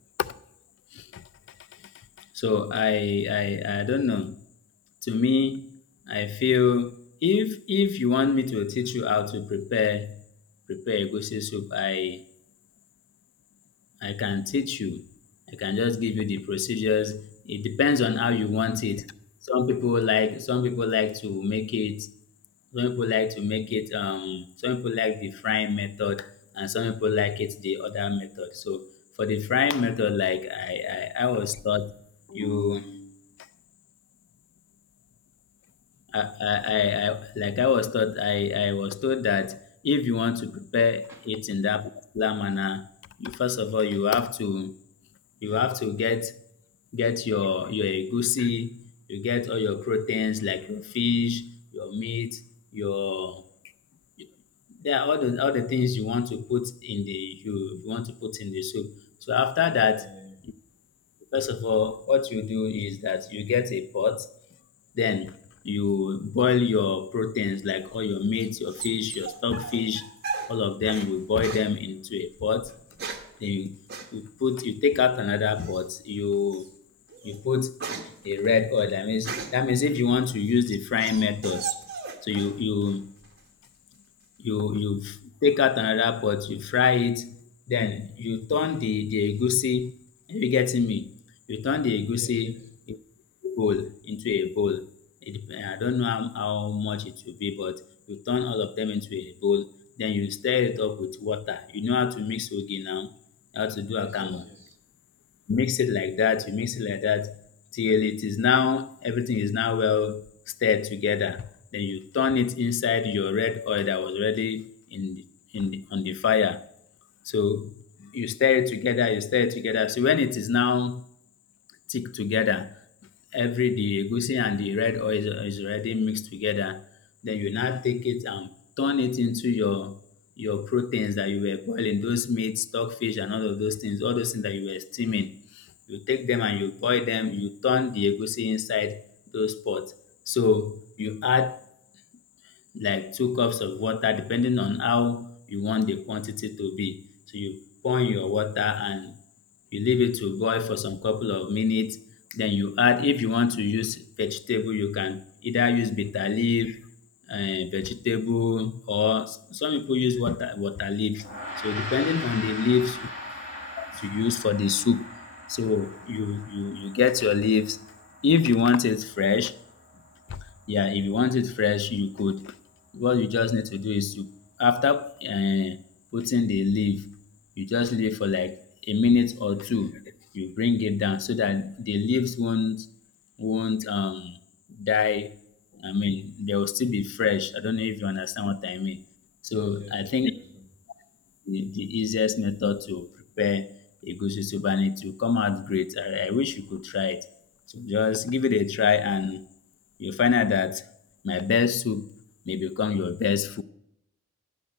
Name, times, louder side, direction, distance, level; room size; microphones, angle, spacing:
voice 1, 0.9-1.2 2.3-4.4 5.0-5.8 6.1-10.2 10.7-12.2 14.0-15.0 15.5-19.0 19.5-22.1 22.7-28.9 29.2-31.9 32.3-33.2 36.1-41.9 42.1-42.9 43.2-44.7 45.4-46.4 46.9-48.8 49.1-52.4 52.7-53.4 54.8-58.9 59.3-60.1 61.3-64.3 65.0-65.3 65.6-70.1 70.5-72.7 73.4-73.7 74.1-76.7 77.2-77.8 78.2-81.7 82.2-83.1 84.4-87.4 87.7-89.9 90.3-91.1 91.5-92.5 93.4-94.9 95.3-99.7 100.0-103.1 103.5-104.4 105.5-107.4 107.7-115.2 115.5-116.7 117.3-117.7 118.0-121.0 121.9-122.7 123.3-126.8 127.2-128.5 128.8-130.0 130.4-139.0 139.3-139.9 140.3-141.6 142.7-147.0 147.3-149.1 149.7-152.0 152.3-156.8 157.3-161.3 161.6-163.1 163.8-165.1 165.5-167.8 168.2-169.6 170.3-170.4 170.7-172.6 172.9-174.3 174.6-175.8 176.1-177.1 177.6-180.0 180.3-182.9 183.4-184.4 184.8-185.3 185.8-189.0 189.4-190.3 191.5-193.1 193.4-193.7 194.0-197.3 197.7-199.4 200.0-200.8 201.2-202.1 202.5-203.6, left 6 dB, 60° left, 0.3 m, -26 dB
voice 2, 18.2-18.8 41.0-41.3 59.7-60.4 92.1-92.7 103.9-104.8 189.5-190.6, right 1 dB, 15° right, 1.3 m, -48 dB
sound 1, 67.8-71.1 71.4-71.7 72.6-73.4 73.9-74.1 75.6-76.0 76.5-76.7 77.1-79.7 80.2-82.6 82.8-83.5, right 5 dB, 50° right, 1.3 m, -36 dB
Gong, 161.2-170.8, left 1 dB, 35° left, 2.7 m, -40 dB
11.0 x 6.2 x 8.0 m
head